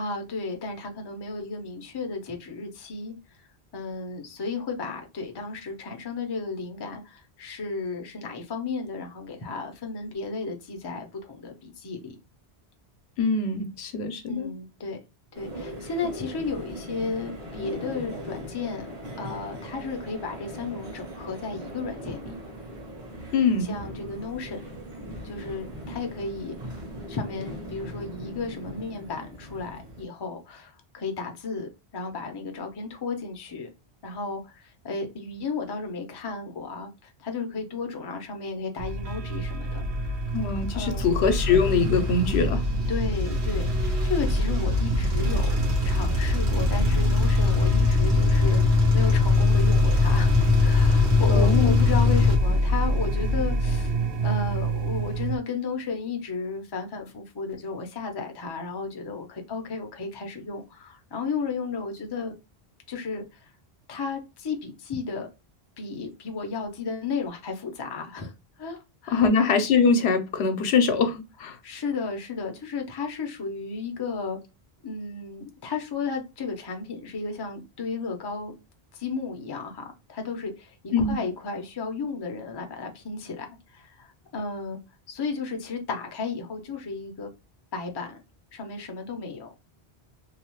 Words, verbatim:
啊，对，但是它可能没有一个明确的截止日期，嗯，所以会把对当时产生的这个灵感是是哪一方面的，然后给它分门别类的记在不同的笔记里。嗯，是的，是的。嗯，对对。现在其实有一些别的软件，呃，它是可以把这三种整合在一个软件里。嗯像这个 Notion，就是它也可以上面，比如说一个什么面板出来以后，可以打字，然后把那个照片拖进去，然后呃语音我倒是没看过啊，它就是可以多种，然后上面也可以打 emoji 什么的。哇，这是组合使用的一个工具了。对对，这个其实我一直有尝试过，但是 Notion 我一直就是没有成功的用过它。我我我不知道为什么，它我觉得，呃，我我真的跟 Notion 一直反反复复的，就是我下载它，然后觉得我可以 OK，我可以开始用，然后用着用着，我觉得就是它记笔记的比比我要记的内容还复杂。啊，那还是用起来可能不顺手。是的，是的，就是它是属于一个，嗯，他说它这个产品是一个像堆乐高积木一样哈，它都是一块一嗯块需要用的人来把它拼起来，嗯，所以就是其实打开以后就是一个白板，上面什么都没有。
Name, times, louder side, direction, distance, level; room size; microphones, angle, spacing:
voice 1, 0.0-3.1 3.7-12.2 14.3-15.0 15.4-18.9 19.2-22.3 23.6-24.7 25.2-26.5 27.1-33.7 34.0-40.2 40.7-41.1 42.9-45.5 45.8-53.9 54.2-62.3 62.9-63.5 63.9-65.3 65.8-68.3 68.6-69.2 71.6-74.4 74.8-78.5 78.9-83.5 83.7-84.8 85.1-87.3 87.7-88.2 88.5-89.5, left 4 dB, 35° left, 0.4 m, -33 dB
voice 2, 13.2-14.5 23.3-23.7 40.3-42.6 51.3-51.8 69.1-71.6 80.9-81.2, left 5 dB, 80° left, 0.8 m, -23 dB
sound 1, 15.3-30.0, equal, 45° right, 1.1 m, -39 dB
sound 2, 38.8-55.4, equal, 65° right, 0.8 m, -26 dB
sound 3, 40.4-52.4, left 4 dB, 85° right, 1.2 m, -24 dB
2.8 x 2.0 x 2.9 m
omnidirectional pair, 1.1 m